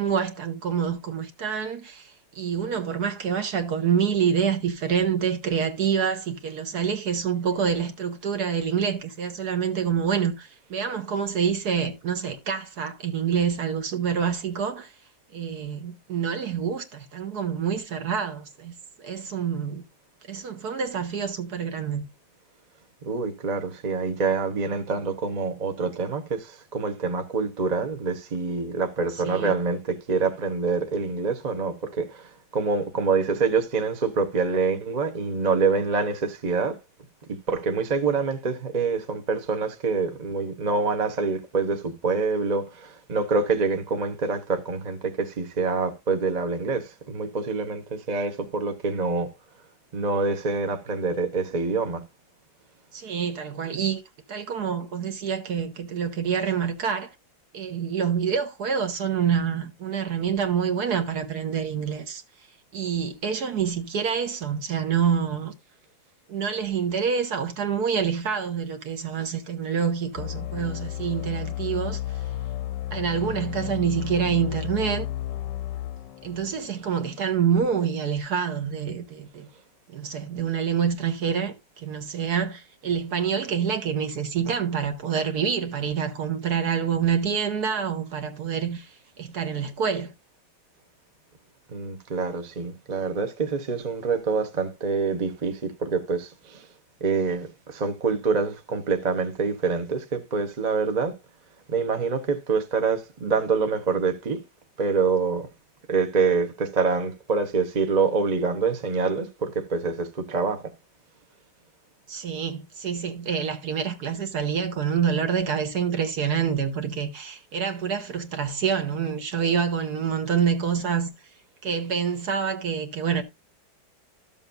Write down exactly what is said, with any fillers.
están cómodos como están, y uno por más que vaya con mil ideas diferentes, creativas, y que los alejes un poco de la estructura del inglés, que sea solamente como, bueno, veamos cómo se dice, no sé, casa en inglés, algo súper básico, eh, no les gusta, están como muy cerrados. Es, es un, es un, fue un desafío súper grande. Uy, claro, sí, ahí ya viene entrando como otro tema, que es como el tema cultural, de si la persona Sí, realmente quiere aprender el inglés o no, porque como, como dices, ellos tienen su propia lengua y no le ven la necesidad, y porque muy seguramente eh, son personas que muy- no van a salir pues de su pueblo, no creo que lleguen como a interactuar con gente que sí sea pues del habla inglés, muy posiblemente sea eso por lo que no, no deseen aprender e- ese idioma. sí, tal cual. Y tal como vos decías que, que te lo quería remarcar, eh, los videojuegos son una, una herramienta muy buena para aprender inglés. Y ellos ni siquiera eso, o sea, no, no les interesa o están muy alejados de lo que es avances tecnológicos o juegos así interactivos. En algunas casas ni siquiera hay internet. Entonces es como que están muy alejados de, de- de, no sé, de una lengua extranjera que no sea el español, que es la que necesitan para poder vivir, para ir a comprar algo a una tienda o para poder estar en la escuela. Mm, claro, sí. La verdad es que ese sí es un reto bastante difícil porque pues eh, son culturas completamente diferentes que pues la verdad me imagino que tú estarás dando lo mejor de ti, pero eh, te, te estarán, por así decirlo, obligando a enseñarles porque pues ese es tu trabajo. Sí, sí, sí. Eh, las primeras clases salía con un dolor de cabeza impresionante porque era pura frustración. Un- yo iba con un montón de cosas que pensaba que, que, bueno,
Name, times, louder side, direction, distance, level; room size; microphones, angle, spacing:
voice 1, 0.0-14.9 15.3-19.8 20.3-22.0 29.2-29.5 52.9-54.0 54.3-57.1 57.5-62.2 62.7-65.5 66.3-72.0 72.9-75.1 76.2-79.5 79.9-90.1 112.1-121.1 121.6-123.2, right 7 dB, 60° right, 1.4 m, -27 dB
voice 2, 23.0-36.8 37.5-49.3 49.9-52.0 91.7-96.7 97.0-101.2 101.7-104.4 104.8-105.5 105.9-110.7, right 4 dB, 35° right, 0.7 m, -26 dB
sound 1, 70.2-77.7, left 13 dB, 70° left, 1.2 m, -33 dB
13.0 x 7.0 x 2.6 m
omnidirectional pair, 2.2 m